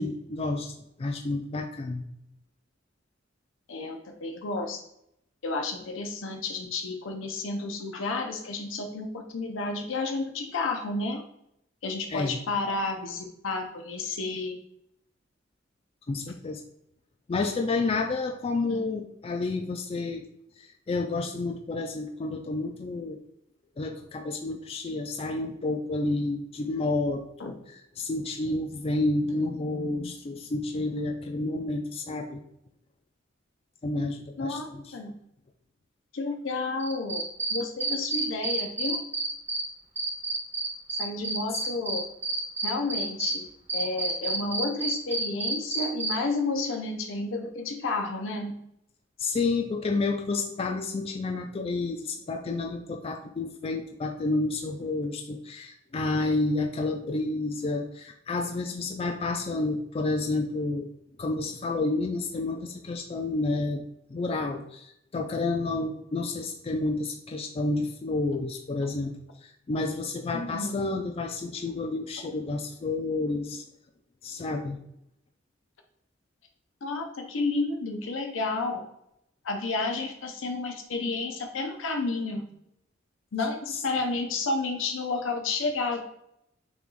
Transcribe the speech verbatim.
Gosto, acho muito bacana. É, eu também gosto. Eu acho interessante a gente ir conhecendo os lugares que a gente só tem oportunidade viajando de carro, né? Que a gente pode É, parar, visitar, conhecer. com certeza. Mas também nada como ali você. Eu gosto muito, por exemplo, quando eu estou muito. ela Com a cabeça muito cheia, sair um pouco ali de moto, sentir o vento no rosto, sentir ali aquele momento, sabe? Também ajuda bastante. Nossa, que legal! Gostei da sua ideia, viu? Sair de moto realmente é, é uma outra experiência e mais emocionante ainda do que de carro, né? Sim, porque meio que você está ali sentindo a natureza, você está tendo ali o contato do vento batendo no seu rosto, aí aquela brisa. Às vezes você vai passando, por exemplo, como você falou, em Minas tem muito essa questão, né, rural. Então, querendo ou não, não sei se tem muito essa questão de flores, por exemplo, mas você vai Uhum. passando e vai sentindo ali o cheiro das flores, sabe? Nossa, que lindo, que legal! A viagem está sendo uma experiência até no caminho, não necessariamente somente no local de chegada.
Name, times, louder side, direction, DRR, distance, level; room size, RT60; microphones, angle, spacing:
voice 1, 0.0-2.1 12.1-12.4 16.1-16.6 17.3-20.2 20.6-23.2 23.8-32.4 33.8-35.0 49.2-60.9 61.2-63.8 64.1-69.1 69.4-73.6 74.2-74.8 83.7-83.8, left 3 dB, 30° left, 4 dB, 0.4 m, -30 dB
voice 2, 3.7-4.8 5.4-11.2 11.8-14.5 18.7-18.8 27.4-27.5 29.3-29.5 34.4-34.7 34.9-35.1 36.1-37.2 37.5-39.0 41.0-42.0 42.6-43.4 43.7-48.5 70.3-70.9 76.8-78.8 79.4-82.4 83.3-86.0, left 3 dB, 90° left, 4 dB, 0.6 m, -31 dB
Cricket, 36.8-39.6 40.0-43.3 43.7-46.1, right 3 dB, 35° right, 1.1 m, -29 dB
5.8 x 2.3 x 3.9 m, 0.77 s
head